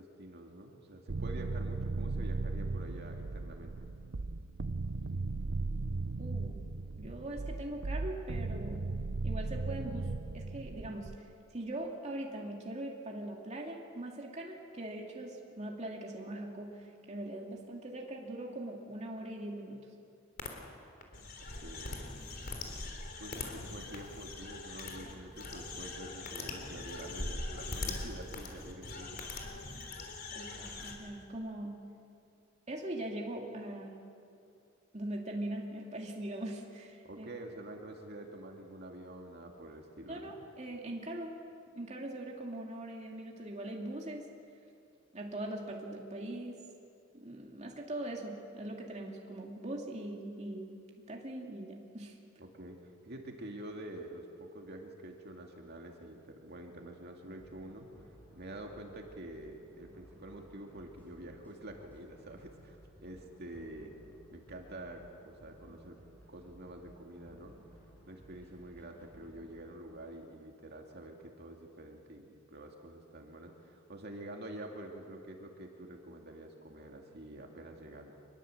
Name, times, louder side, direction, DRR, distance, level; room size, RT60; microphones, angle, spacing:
voice 1, 0.0-3.9 21.4-22.0 23.2-29.2 37.0-40.4 52.4-63.9 64.3-66.0 66.3-67.6 68.1-78.1, right 1 dB, 55° right, 1 dB, 2.5 m, -47 dB
sound 1, 1.1-11.2, right 3 dB, 75° right, 0.7 m, -37 dB
voice 2, 6.2-6.6 6.9-8.8 9.2-19.9 30.3-31.8 32.7-34.0 34.9-37.3 40.1-41.4 41.7-44.3 45.1-46.6 47.1-52.2, right 1 dB, 35° right, 0 dB, 2.5 m, -41 dB
sound 2, 20.4-20.5 21.0-30.9, left 2 dB, 50° left, 3.5 m, -41 dB
sound 3, 57.3-69.7, equal, 10° left, 7.4 m, -58 dB
25.5 x 21.5 x 7.9 m, 2.5 s
head